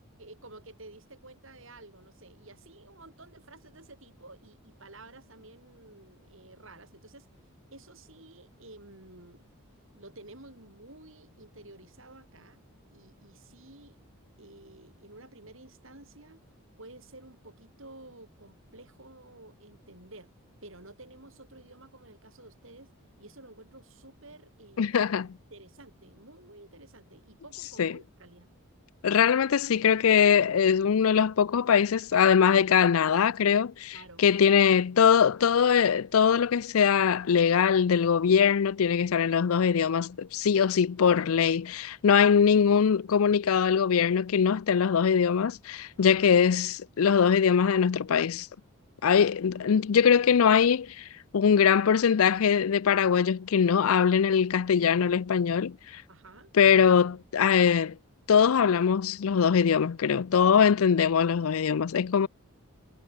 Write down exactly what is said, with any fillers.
eh, como que te diste cuenta de algo, no sé, y así un montón de frases de ese tipo y, y palabras también eh, raras. Entonces, eso sí eh, lo tenemos muy interiorizado acá y, y sí, eh, en una primera instancia puede ser un poquito complejo entender, pero no tenemos otro idioma como en el caso de ustedes y eso lo encuentro súper eh, interesante, muy, muy interesante y poco sí. común en realidad. Realmente sí creo que es uno de los pocos países, además de Canadá, creo, Claro, que tiene todo, todo, eh, todo lo que sea legal del gobierno tiene que estar en los dos idiomas, sí o sí, por ley. No hay ningún comunicado del gobierno que no esté en los dos idiomas, ya que es los dos idiomas de nuestro país. Hay, yo creo que no hay un gran porcentaje de paraguayos que no hablen el castellano o el español, ajá, pero eh, todos hablamos los dos idiomas, creo. Todos entendemos los dos idiomas. Es como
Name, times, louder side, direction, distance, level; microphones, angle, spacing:
voice 1, 0.2-7.3 7.7-9.4 9.9-12.6 12.9-14.0 14.4-16.4 16.8-20.3 20.6-22.9 23.2-25.0 25.5-28.5 33.9-34.2 45.9-46.3 49.5-49.7 56.1-56.5, right 2 dB, 60° right, 7.2 m, -51 dB
voice 2, 24.8-25.3 27.8-27.9 29.0-48.5 49.0-51.1 51.3-56.0 56.6-58.0 58.3-62.3, left 7 dB, 75° left, 0.4 m, -22 dB
head